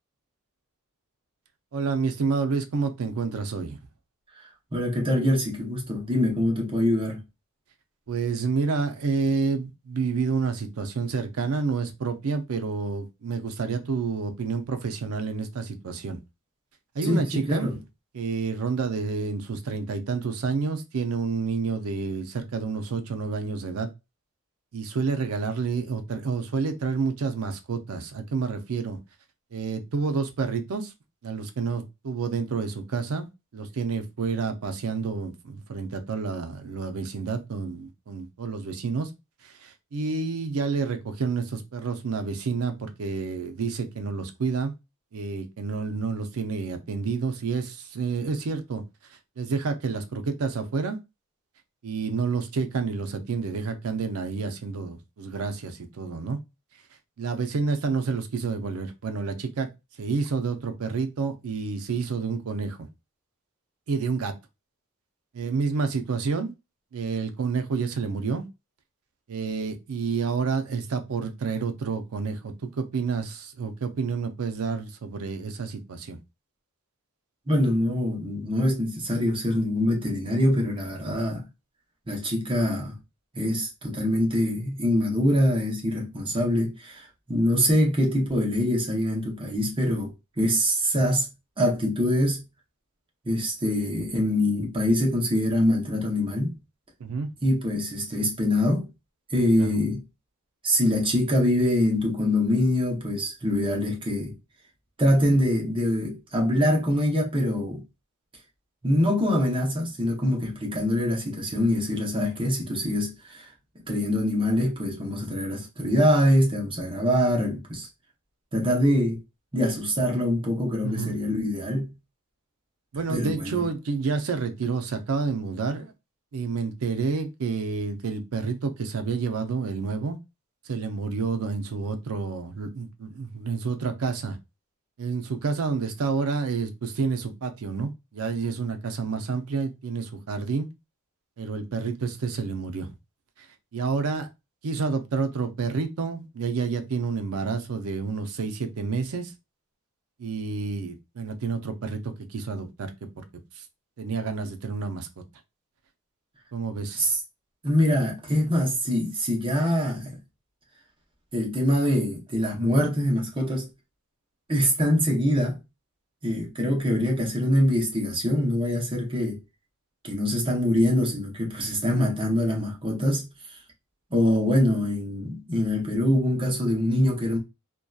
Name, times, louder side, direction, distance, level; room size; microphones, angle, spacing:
voice 1, 1.7-3.8 8.1-16.2 16.9-17.7 18.1-23.9 24.7-29.0 29.5-30.9 31.2-39.1 39.4-44.7 45.1-48.8 49.4-51.0 51.8-56.4 57.2-59.7 60.0-62.8 63.9-64.3 65.3-66.5 66.9-68.5 69.3-76.2 81.1-81.3 97.0-97.3 99.6-99.8 120.8-121.2 122.9-125.9 126.3-130.2 130.7-134.4 135.0-140.7 141.4-142.9 143.4-143.5 143.7-144.3 144.6-149.3 150.2-152.0 152.3-153.2 153.6-153.7 154.0-155.1 156.5-157.0, right 5 dB, 75° right, 0.5 m, -29 dB
voice 2, 4.7-7.2 17.0-17.8 77.5-81.5 82.1-83.0 83.3-91.3 91.6-92.4 93.2-96.5 97.4-98.9 99.3-100.0 100.6-104.4 105.0-107.8 108.8-113.4 113.8-117.9 118.5-119.2 119.5-121.9 123.1-123.7 156.9-157.2 157.6-160.2 161.3-163.7 164.5-165.6 166.2-169.4 170.0-173.3 174.1-177.4, left 1 dB, 25° right, 0.7 m, -24 dB
2.7 x 2.2 x 2.3 m
head